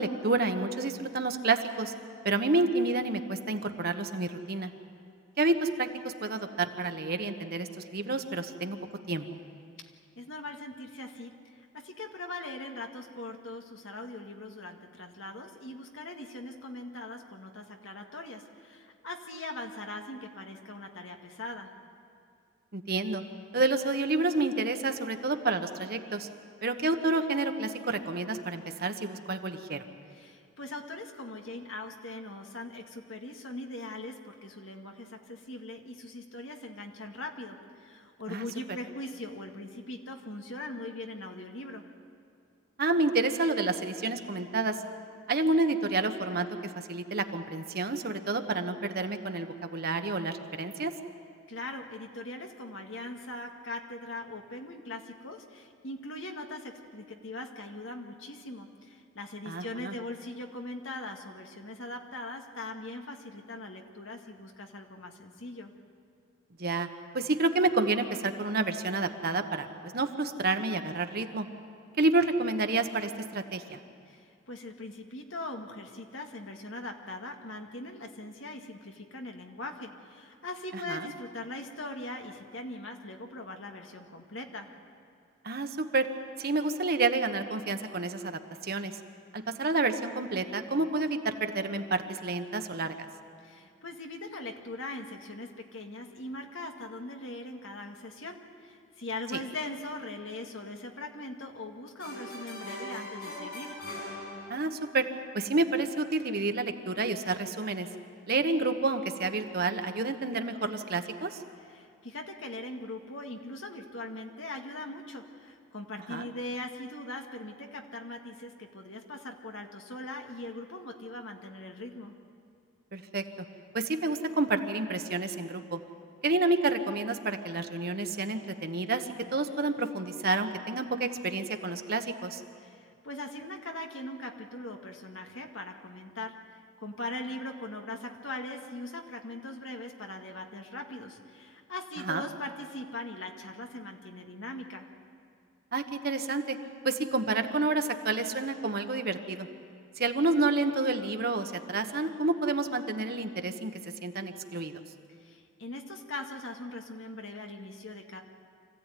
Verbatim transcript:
lectura y muchos disfrutan los clásicos, pero a mí me intimidan y me cuesta incorporarlos a mi rutina. ¿Qué hábitos prácticos puedo adoptar para leer y entender estos libros, pero si tengo poco tiempo? Es normal sentirse así, así que prueba a leer en ratos cortos, usar audiolibros durante traslados y buscar ediciones comentadas con notas aclaratorias. Así avanzarás sin que parezca una tarea pesada. Entiendo. Lo de los audiolibros me interesa sobre todo para los trayectos, pero ¿qué autor o género clásico recomiendas para empezar si busco algo ligero? Pues autores como Jane Austen o Saint-Exupéry son ideales porque su lenguaje es accesible y sus historias se enganchan rápido. Ah, Orgullo y súper. Prejuicio o El Principito funcionan muy bien en audiolibro. Ah, me interesa lo de las ediciones comentadas. ¿Hay algún editorial o formato que facilite la comprensión, sobre todo para no perderme con el vocabulario o las referencias? Claro, editoriales como Alianza, Cátedra o Penguin Clásicos incluyen notas explicativas que ayudan muchísimo. Las Ah, ediciones de bueno. bolsillo comentadas o versiones adaptadas también facilitan la lectura si buscas algo más sencillo. Ya, pues sí, creo que me conviene empezar con una versión adaptada para, pues, no frustrarme y agarrar ritmo. ¿Qué libros recomendarías para esta estrategia? Pues El Principito o Mujercitas en versión adaptada mantienen la esencia y simplifican el lenguaje. Así puedes Ajá. disfrutar la historia y si te animas, luego probar la versión completa. Ah, súper. Sí, me gusta la idea de ganar confianza con esas adaptaciones. Al pasar a la versión completa, ¿cómo puedo evitar perderme en partes lentas o largas? Pues divide la lectura en secciones pequeñas y marca hasta dónde leer en cada sesión. Si algo es Sí. denso, relee solo ese fragmento o busca un resumen breve antes de seguir. Ah, súper. Pues sí, me parece útil dividir la lectura y usar resúmenes. Leer en grupo, aunque sea virtual, ayuda a entender mejor los clásicos. Fíjate que leer en grupo, incluso virtualmente, ayuda mucho. Compartir Ajá. ideas y dudas permite captar matices que podrías pasar por alto sola y el grupo motiva a mantener el ritmo. Perfecto. Pues sí, me gusta compartir impresiones en grupo. ¿Qué dinámica recomiendas para que las reuniones sean entretenidas y que todos puedan profundizar aunque tengan poca experiencia con los clásicos? Pues asigna a cada quien un capítulo o personaje para comentar. Compara el libro con obras actuales y usa fragmentos breves para debates rápidos. Así todos Ajá. participan y la charla se mantiene dinámica. Ah, qué interesante. Pues sí, comparar con obras actuales suena como algo divertido. Si algunos no leen todo el libro o se atrasan, ¿cómo podemos mantener el interés sin que se sientan excluidos? En estos casos, haz un resumen breve al inicio de cada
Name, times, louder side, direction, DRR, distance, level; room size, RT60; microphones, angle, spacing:
voice 1, 0.0-1.9 2.2-4.7 5.4-8.8 9.1-9.2 22.7-23.2 23.5-26.3 26.6-29.8 38.3-38.5 42.8-44.8 45.3-50.9 59.5-59.9 66.6-66.9 67.1-71.5 72.0-73.8 80.9-81.1 85.4-86.1 86.4-89.0 89.3-93.1 99.3-99.4 104.5-105.1 105.3-107.9 108.3-111.4 116.1-116.3 122.9-123.2 123.7-125.8 126.2-132.4 142.0-142.3 145.7-146.6 146.8-149.5 150.0-153.7 154.0-154.7, right 3 dB, 50° right, 7 dB, 1.2 m, -29 dB
voice 2, 10.2-21.7 30.1-41.8 51.5-65.7 74.1-84.7 93.4-103.8 111.7-122.1 132.6-144.9 155.2-158.2, left 2 dB, 80° left, 3 dB, 2.0 m, -41 dB
sound 1, 102.0-104.9, left 1 dB, 55° left, 7.1 m, -41 dB
25.0 x 16.0 x 9.3 m, 2.4 s
head